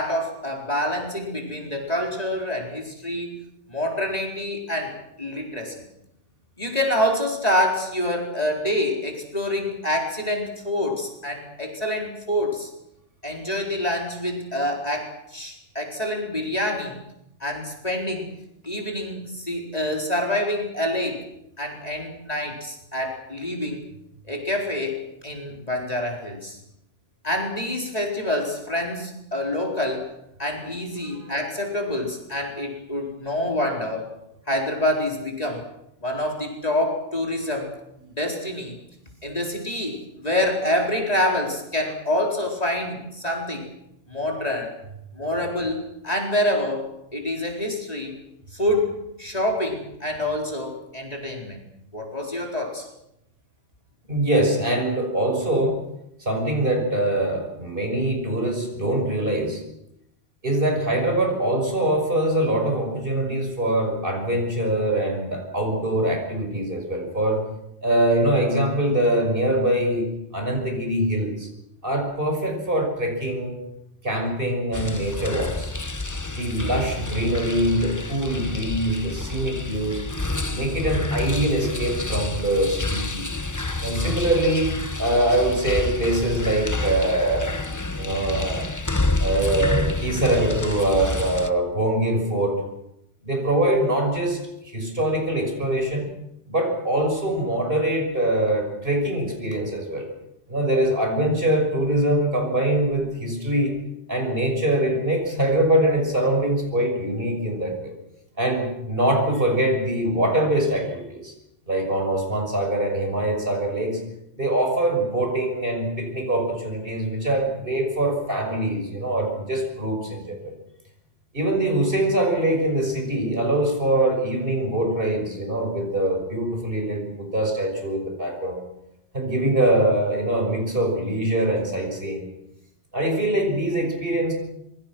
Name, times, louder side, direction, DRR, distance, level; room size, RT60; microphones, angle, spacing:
voice 1, 0.0-3.4 3.7-5.8 6.6-12.7 13.2-17.0 17.4-18.3 18.6-21.3 21.6-23.8 24.2-26.6 27.2-30.1 30.4-34.1 34.5-35.7 36.0-37.7 38.1-38.7 39.2-43.7 44.1-44.7 45.1-48.2 48.5-51.6 51.9-52.9, left 1 dB, 35° left, 1 dB, 4.4 m, -26 dB
voice 2, 54.1-55.8 56.2-59.6 60.4-67.4 67.8-71.5 71.8-73.6 74.0-75.7 76.4-80.0 80.5-83.3 83.8-87.5 88.0-88.7 89.2-92.6 93.2-94.4 94.6-96.1 96.5-100.1 100.5-103.8 104.1-107.9 108.4-111.3 111.7-114.0 114.4-120.4 121.3-128.6 129.1-132.2 132.9-134.3, right 1 dB, 50° right, 3 dB, 6.2 m, -23 dB
sound 1, 74.7-91.5, left 2 dB, 20° left, 0.8 m, -29 dB
26.0 x 23.0 x 6.2 m, 0.82 s
omnidirectional pair, 1.2 m